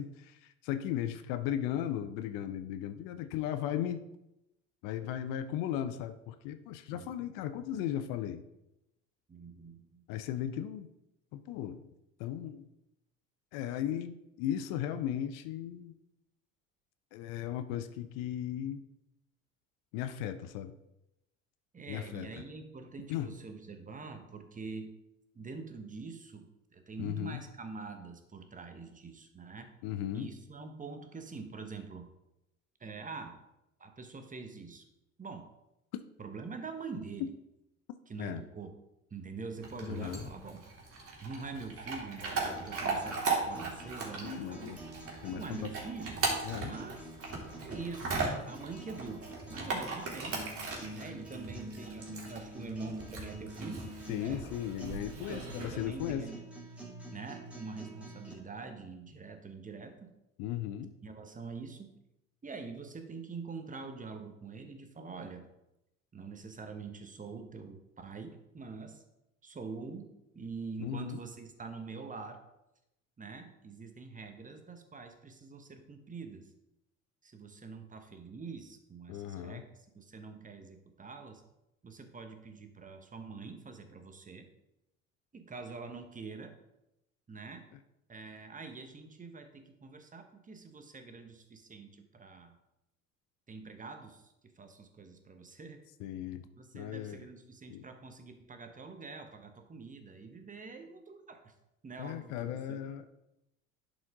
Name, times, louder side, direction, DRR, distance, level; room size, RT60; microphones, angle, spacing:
voice 1, 0.0-4.0 4.8-8.4 10.1-10.9 11.3-11.8 12.2-12.6 13.5-16.0 17.1-18.8 19.9-20.7 21.9-22.4 23.1-23.3 27.0-27.4 29.8-30.3 38.2-38.4 39.8-40.3 44.2-44.8 45.2-45.7 46.4-46.7 54.1-56.3 60.4-60.9 70.8-71.2 79.1-79.6 96.0-96.5 96.7-97.2 97.7-97.8 102.0-103.1, left 11 dB, 55° left, 11 dB, 0.7 m, -36 dB
voice 2, 6.9-7.2 9.3-10.0 21.7-24.9 25.3-29.7 30.1-32.1 32.8-33.4 33.8-34.8 35.2-35.5 36.2-37.3 38.1-38.7 39.1-40.6 41.2-44.8 45.3-46.1 46.6-47.0 47.6-50.5 50.9-53.9 54.2-54.4 55.1-56.4 57.1-60.1 61.0-61.9 62.4-65.4 66.1-69.0 69.4-70.1 70.3-72.4 73.2-76.4 77.2-81.4 81.8-84.5 85.3-86.5 87.3-87.7 88.1-92.6 93.5-95.8 96.6-101.5 101.8-102.8, right 4 dB, 20° right, 6 dB, 1.2 m, -45 dB
Chewing mastication / Dog, 39.6-56.1, right 4 dB, 35° right, 2.7 m, -38 dB
sound 1, 42.3-58.3, right 2 dB, 5° right, 2.8 m, -47 dB
11.0 x 5.2 x 3.6 m, 0.89 s
figure-of-eight pair, 65°, 40 cm